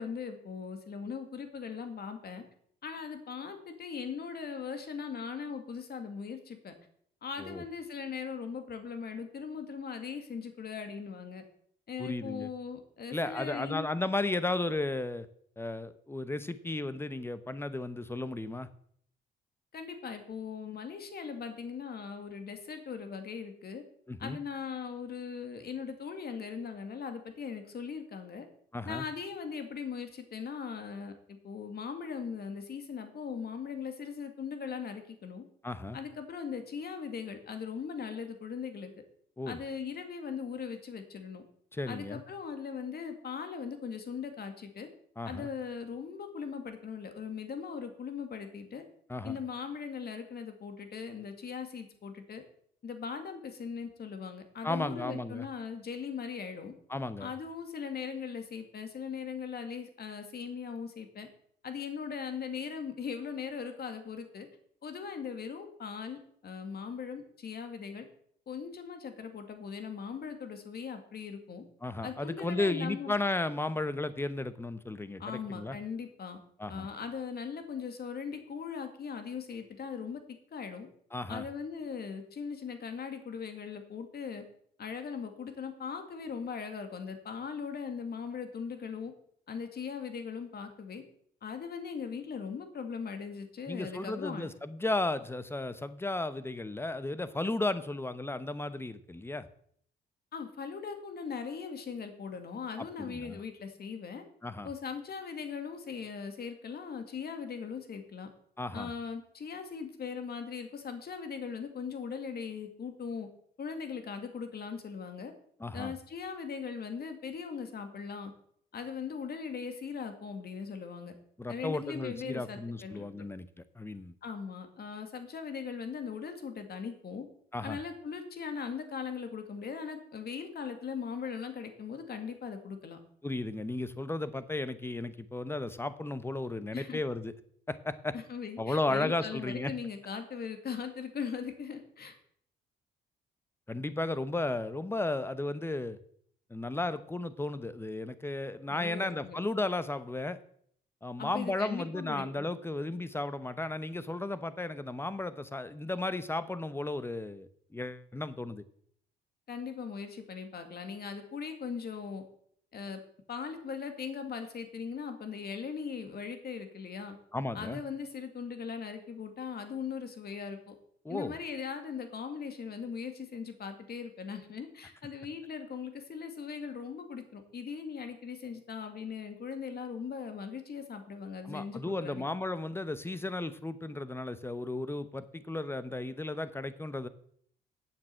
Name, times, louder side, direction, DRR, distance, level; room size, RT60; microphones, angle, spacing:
voice 1, 0.0-2.4 2.8-6.7 7.2-11.4 11.9-13.9 19.7-23.8 24.2-28.5 28.8-35.5 35.9-38.9 39.5-41.4 41.9-44.9 45.3-48.8 49.2-52.4 52.8-56.7 57.2-61.3 61.6-64.5 64.8-68.1 68.5-71.6 72.0-73.1 75.2-76.4 76.7-80.2 80.5-80.9 81.3-84.4 84.8-89.1 89.5-91.0 91.4-94.5 100.3-104.2 104.6-108.3 108.7-113.3 113.6-115.3 115.7-118.3 118.7-121.1 121.5-123.3 124.2-127.3 127.6-133.0 136.7-137.0 138.1-142.2 148.7-149.4 151.2-152.4 159.5-162.2 162.7-163.0 163.3-167.2 167.5-170.7 171.1-182.2, left 6 dB, 50° left, 7 dB, 2.1 m, -39 dB
voice 2, 12.0-12.5 13.1-15.3 15.6-18.7 24.1-24.4 28.7-29.0 35.6-36.0 39.4-39.6 41.7-42.2 45.2-45.5 49.1-49.4 54.6-55.5 56.9-57.3 71.8-75.8 76.6-76.9 81.1-81.4 93.7-99.5 102.8-103.4 104.4-104.7 108.6-108.9 115.6-115.9 121.4-123.5 123.8-124.1 127.5-127.8 133.2-137.3 137.7-138.1 138.6-139.7 143.7-146.0 146.5-150.4 151.0-158.6 167.3-167.8 171.0-171.3 181.4-187.1, left 2 dB, 10° left, 14 dB, 0.9 m, -34 dB
8.9 x 7.5 x 7.6 m, 0.64 s
cardioid pair, 90°, 20 cm